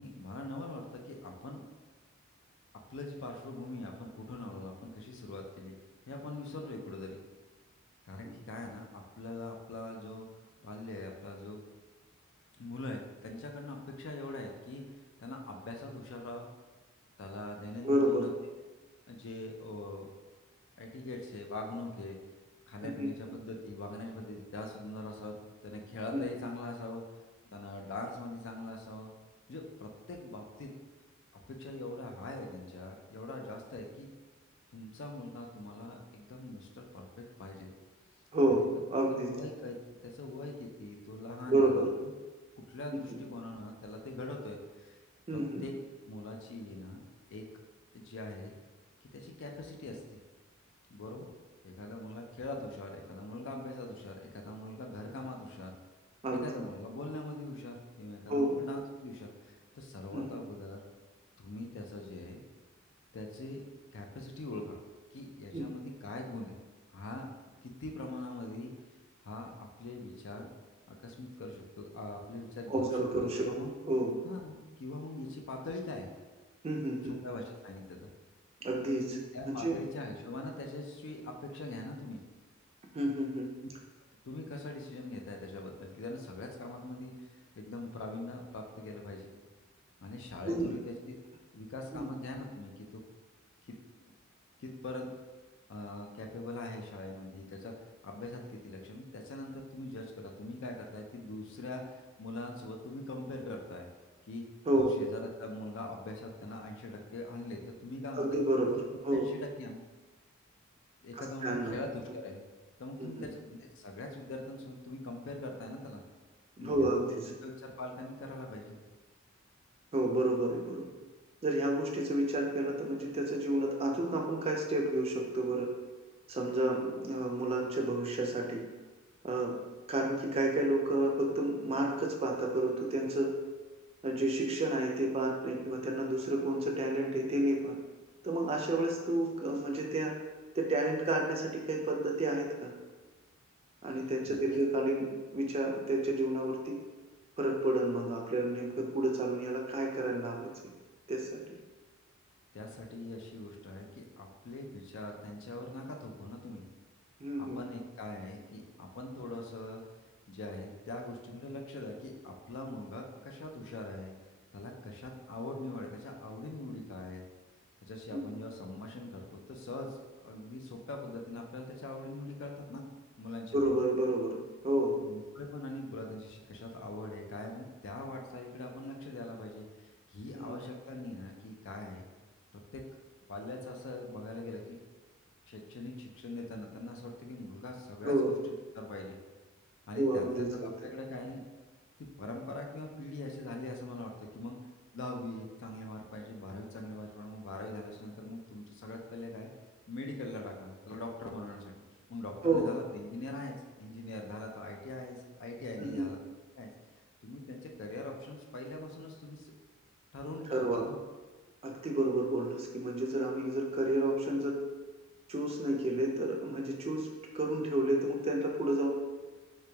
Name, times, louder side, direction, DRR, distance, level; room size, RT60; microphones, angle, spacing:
voice 1, 0.0-1.7 2.9-5.7 6.1-7.2 8.1-10.3 10.6-11.6 12.6-16.5 17.2-18.3 19.1-20.1 20.8-22.2 22.7-25.4 25.6-27.0 27.4-29.1 29.5-30.7 31.5-34.1 34.7-37.7 38.5-38.6 39.1-39.8 40.0-42.1 42.7-45.0 45.3-45.7 46.1-47.0 47.3-47.4 47.9-48.5 49.1-50.2 50.9-51.3 51.6-55.7 56.3-60.8 61.4-62.4 63.1-63.6 63.9-64.8 65.1-66.5 66.9-68.7 69.2-70.5 70.9-72.9 73.4-73.7 74.2-76.1 77.0-78.1 79.1-82.2 84.2-89.3 90.0-91.1 91.5-93.0 93.6-94.1 94.6-95.1 95.7-97.7 98.0-103.9 104.3-104.4 104.8-108.4 109.1-109.8 111.0-112.4 112.8-116.0 116.6-117.1 117.4-118.8 144.3-144.4 152.5-156.6 157.4-159.8 160.3-164.1 164.5-167.2 167.8-172.8 173.2-173.6 175.0-182.1 182.7-182.8 183.3-184.8 185.5-188.3 188.7-189.2 189.9-191.4 192.0-194.6 194.9-199.5 199.9-201.8 202.1-206.2 206.6-206.8 207.2-209.5 210.1-211.0, left 2 dB, 65° left, 3 dB, 0.4 m, -42 dB
voice 2, 17.8-18.3 22.8-23.1 26.1-26.3 38.3-38.7 38.9-39.3 41.5-41.9 42.9-43.2 45.3-45.6 56.2-56.4 58.3-58.6 60.1-60.4 65.5-65.7 72.7-73.5 73.9-74.2 76.6-77.2 78.6-79.2 79.5-79.8 82.9-83.5 90.5-90.7 91.9-92.0 104.7-104.9 108.2-109.3 111.2-111.7 113.0-113.3 116.6-117.2 119.9-120.9 121.4-125.7 126.3-128.6 129.2-129.5 129.9-133.3 134.0-137.8 138.2-140.1 140.5-142.7 143.8-146.8 147.4-150.5 151.1-151.3 157.2-157.6 168.1-168.2 173.5-175.0 180.4-180.6 188.0-188.3 190.0-190.7 202.4-202.7 205.8-206.1 210.5-210.8 211.6-214.6 215.3-217.1 217.3-218.9, right 1 dB, 30° right, 2 dB, 0.4 m, -31 dB
3.2 x 2.9 x 3.3 m, 1.3 s
head